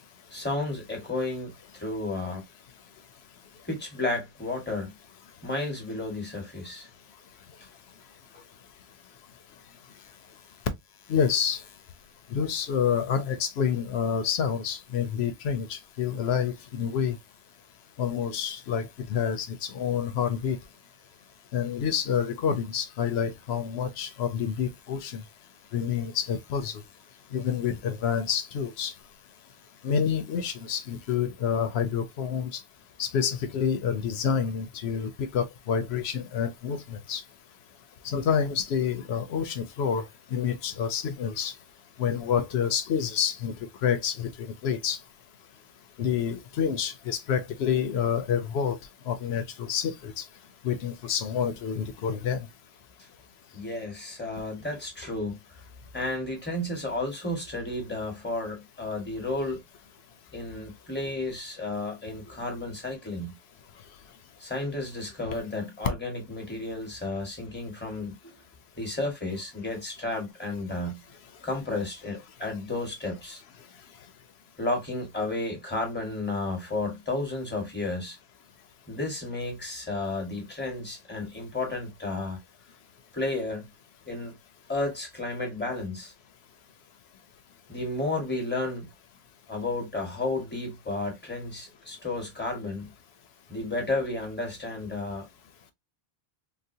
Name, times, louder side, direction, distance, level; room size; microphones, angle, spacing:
voice 1, 0.3-2.4 3.6-4.9 5.4-6.9 8.3-8.4 53.5-55.4 55.9-59.6 60.3-63.3 64.4-68.3 68.8-71.0 71.4-73.4 74.6-78.2 78.9-82.4 83.1-83.7 84.1-84.4 84.7-86.1 87.7-88.9 89.5-92.9 93.5-95.3, left 2 dB, 10° left, 1.3 m, -32 dB
voice 2, 11.1-11.6 12.3-17.2 18.0-20.6 21.5-25.2 25.7-26.8 27.3-28.9 29.8-32.6 33.0-37.2 38.0-40.0 40.3-41.5 42.0-43.5 43.8-45.0 46.0-48.8 49.1-50.2 50.6-52.5, left 7 dB, 85° left, 0.9 m, -28 dB
3.9 x 2.1 x 2.6 m
omnidirectional pair, 1.0 m